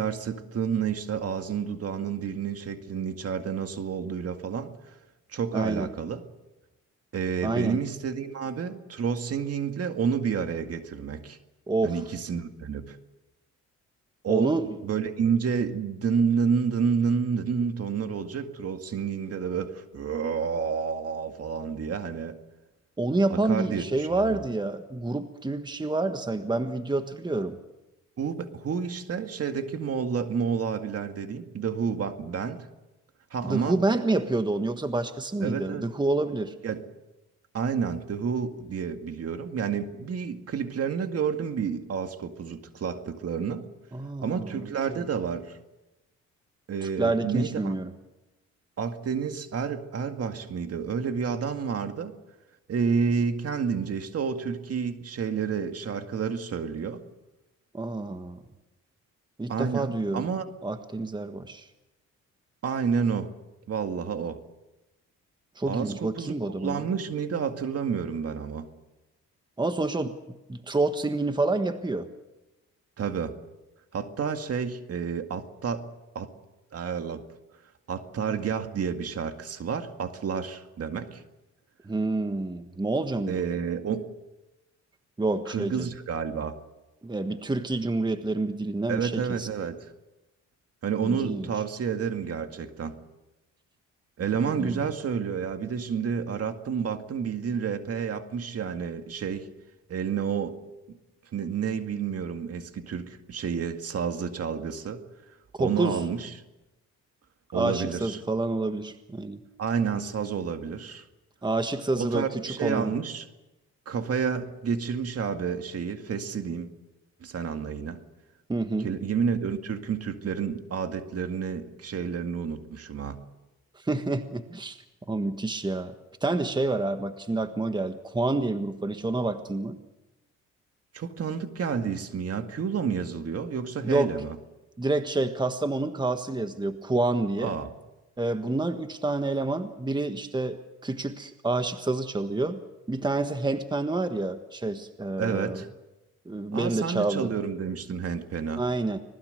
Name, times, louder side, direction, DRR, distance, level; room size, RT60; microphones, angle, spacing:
voice 1, 0.0-4.7 5.3-6.2 7.1-11.4 11.8-13.0 14.2-22.4 23.3-24.4 28.2-32.6 33.3-33.8 35.4-35.9 36.6-36.9 37.5-43.7 44.2-45.6 46.7-47.7 48.8-52.2 52.7-57.0 59.5-60.4 62.6-63.3 63.7-64.4 65.7-68.7 73.0-73.4 73.9-75.8 76.2-76.3 76.7-77.3 77.9-81.2 83.3-84.1 85.5-86.6 88.9-89.9 90.8-93.0 94.2-99.5 99.9-100.6 100.9-101.0 101.3-105.0 105.6-106.3 107.5-108.2 109.6-111.0 112.0-113.2 113.9-116.7 117.2-118.0 118.8-123.2 130.9-134.4 137.4-137.7 145.2-145.7 146.5-148.6, right 6 dB, 50° right, 7 dB, 2.1 m, -30 dB
voice 2, 5.5-5.9 7.4-7.8 11.7-11.9 14.3-14.7 23.0-27.6 33.4-36.5 43.9-45.0 46.8-47.9 57.7-58.4 59.4-60.3 60.6-61.7 65.6-66.8 69.6-70.1 70.5-72.1 81.8-83.4 85.2-85.9 87.0-89.5 91.0-91.4 94.4-94.8 105.6-106.0 107.5-109.4 111.4-112.9 118.5-118.9 123.8-124.8 125.1-125.9 126.2-129.8 133.8-134.1 134.8-137.6 138.2-142.6 142.9-145.6 146.2-147.3 148.6-149.0, right 2 dB, 15° right, 8 dB, 1.4 m, -28 dB
25.5 x 19.5 x 6.7 m, 1.0 s
cardioid pair, 90°, 30 cm